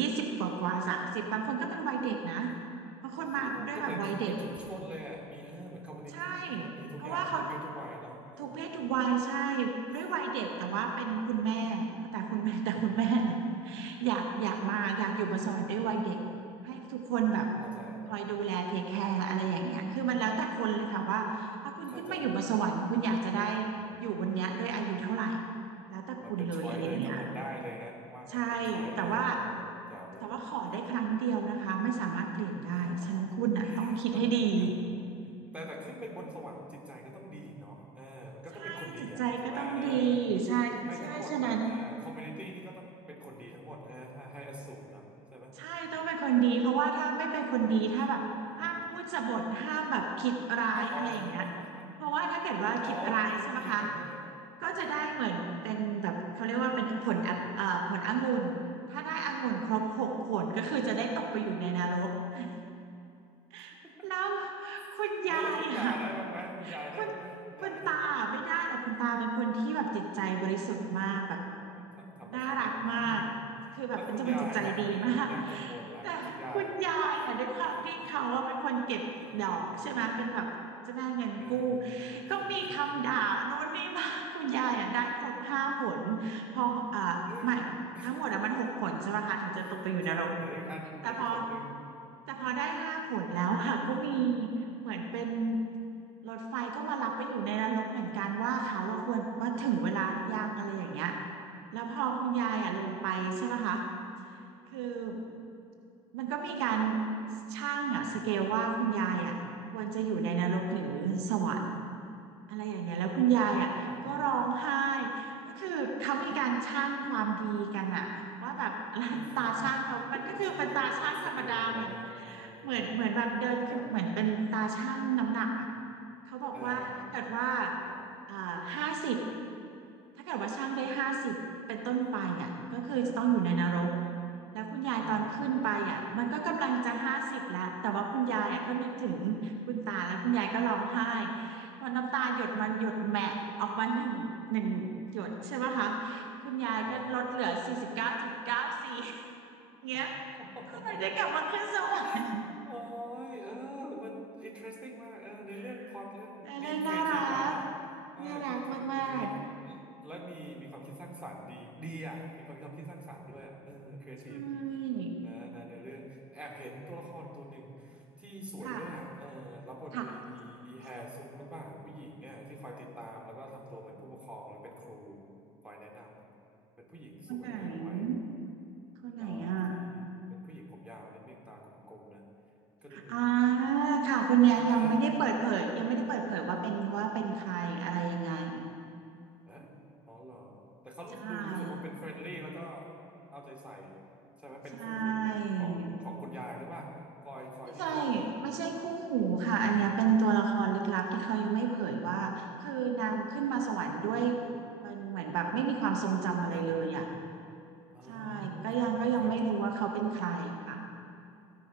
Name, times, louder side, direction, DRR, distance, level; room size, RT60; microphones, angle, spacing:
voice 1, 0.0-2.5 3.0-4.3 6.1-6.7 7.0-7.5 8.4-13.4 13.6-16.2 16.6-17.5 18.1-23.7 24.0-25.4 25.9-27.2 28.3-29.4 30.2-34.8 38.6-41.7 45.6-48.3 48.6-51.4 52.0-53.9 54.6-58.6 58.9-62.6 63.5-63.7 64.0-65.9 66.7-67.1 67.6-71.4 72.3-73.3 73.7-75.7 76.0-79.0 79.3-80.5 80.9-87.7 88.0-90.3 91.0-91.4 92.3-94.5 94.8-95.6 96.2-101.2 101.7-103.8 104.7-105.2 106.1-107.0 107.5-109.4 109.7-111.7 112.5-122.0 122.3-125.7 126.3-127.7 128.3-129.3 130.2-131.4 131.7-133.9 134.5-149.2 149.8-150.1 150.8-152.5 156.5-157.5 158.2-159.3 164.3-165.2 168.6-168.8 169.9-170.1 177.3-178.2 179.0-179.8 182.9-188.7 191.2-191.8 194.7-195.9 197.8-204.4 204.8-207.1 208.1-210.8, right 6 dB, 80° right, 4 dB, 0.9 m, -31 dB
voice 2, 3.2-8.9 17.6-18.1 18.9-19.6 21.8-22.4 23.5-24.2 26.2-30.3 30.7-30.8 32.9-34.9 35.5-40.3 40.8-46.1 47.7-48.6 50.7-51.8 52.8-54.2 54.6-55.0 57.0-57.3 63.8-63.9 65.3-67.9 71.3-76.8 77.8-77.9 79.1-79.7 81.3-82.9 87.3-87.6 87.9-88.7 89.7-91.7 113.0-114.4 119.1-122.9 123.7-123.9 126.5-127.4 127.8-128.0 135.0-135.7 146.9-147.0 149.9-150.1 150.4-151.2 151.9-157.7 158.1-164.5 165.2-175.2 175.6-176.2 176.8-178.3 179.2-180.0 180.3-182.2 182.8-183.4 184.5-184.9 189.5-189.8 190.1-190.6 190.8-192.9 193.3-194.0 194.4-196.9 197.2-198.3 203.4-203.6 203.9-204.3 206.1-207.0 207.9-209.4, right 1 dB, 10° right, -2 dB, 3.0 m, -45 dB
17.0 x 5.7 x 5.5 m, 2.6 s
hypercardioid pair, 65°, 14 cm